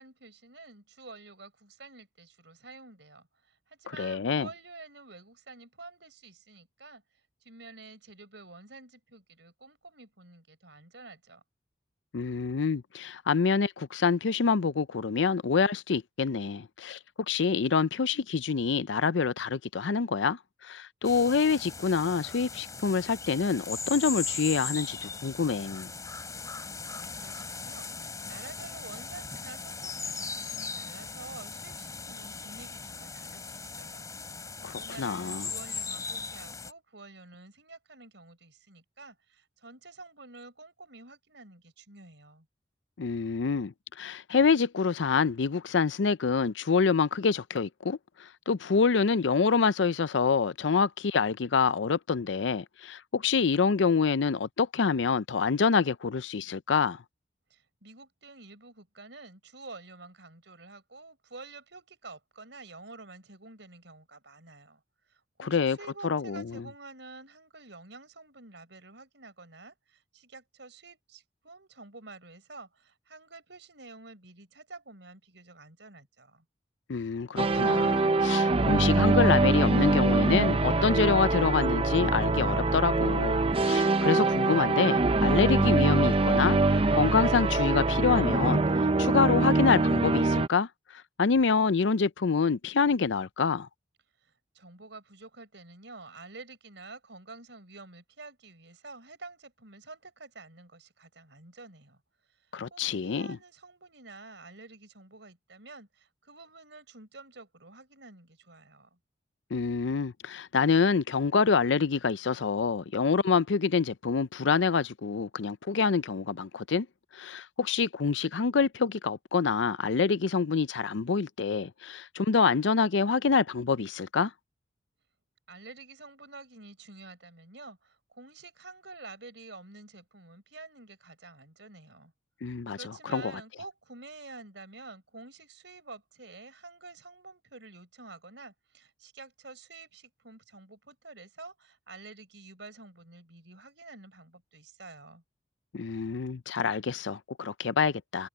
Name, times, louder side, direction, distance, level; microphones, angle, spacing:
voice 1, 0.0-7.0 7.4-11.4 26.5-42.5 57.5-76.4 94.2-102.0 102.3-109.0 125.5-132.1 132.8-145.2, right 3 dB, 75° right, 4.8 m, -49 dB
voice 2, 4.0-4.5 12.1-17.0 17.3-25.9 34.6-35.5 43.0-57.0 65.4-65.8 66.0-66.6 76.9-88.6 89.0-90.7 91.2-93.7 102.5-103.4 109.5-116.9 117.1-124.3 132.4-132.8 133.1-133.3 145.7-148.3, left 5 dB, 80° left, 0.5 m, -26 dB
sound 1, 21.0-36.7, left 5 dB, 20° left, 3.2 m, -38 dB
sound 2, 77.4-90.5, right 2 dB, 30° right, 0.6 m, -24 dB
head